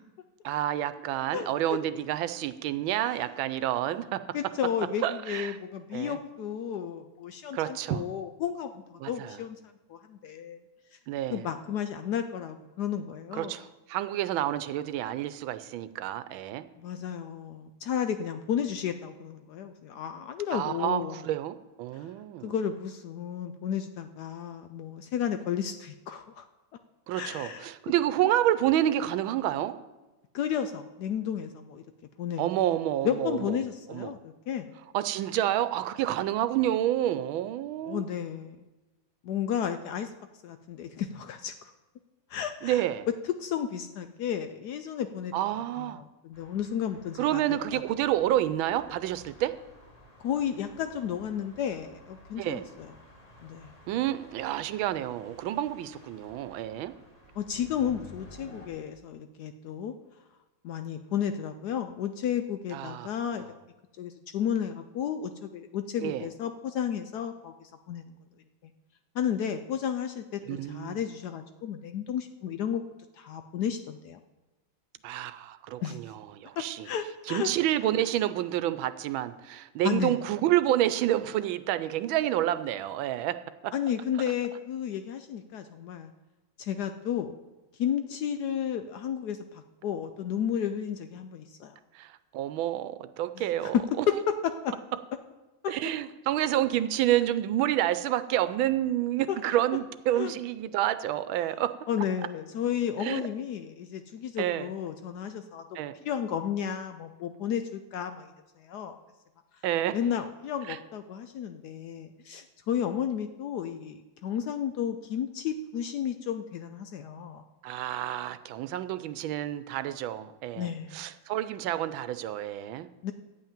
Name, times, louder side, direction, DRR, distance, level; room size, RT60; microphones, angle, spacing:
voice 1, 0.4-4.2 5.0-5.6 5.9-6.2 7.5-8.0 9.0-9.4 11.1-11.4 13.3-16.6 20.5-22.5 27.1-29.8 32.4-33.6 33.9-34.2 34.9-38.0 42.6-43.1 45.3-46.0 47.2-49.6 52.4-52.7 53.9-56.9 62.7-63.1 66.0-66.3 70.5-71.0 75.0-76.9 77.3-83.4 83.6-83.7 91.9-94.1 95.7-101.7 103.0-103.3 104.4-104.7 105.7-105.9 109.6-110.0 110.7-110.8 117.6-122.9, right 13 dB, 85° right, 13 dB, 1.4 m, -29 dB
voice 2, 1.3-1.8 3.1-3.2 4.3-9.6 9.9-10.6 11.3-13.6 16.8-21.2 21.9-22.1 22.4-26.4 27.1-27.7 30.3-31.8 32.2-32.4 33.0-34.7 37.8-38.6 39.2-40.1 40.4-41.7 42.3-42.8 43.2-47.4 47.7-47.8 50.2-52.9 53.4-53.7 57.4-59.9 60.6-63.4 64.0-68.1 69.1-72.8 73.2-74.2 75.8-76.0 76.6-77.5 79.8-80.2 83.7-86.1 86.6-87.3 87.8-91.8 93.4-93.7 94.1-94.2 94.4-94.7 95.6-95.7 99.3-99.4 100.2-100.3 101.9-105.6 106.0-108.3 108.6-109.0 109.9-117.4 120.6-121.0 123.0-123.1, left 9 dB, 70° left, 8 dB, 1.0 m, -33 dB
sound 1, 46.3-58.7, left 1 dB, 25° left, 1.1 m, -53 dB
11.0 x 5.7 x 8.8 m, 1.1 s
omnidirectional pair, 2.1 m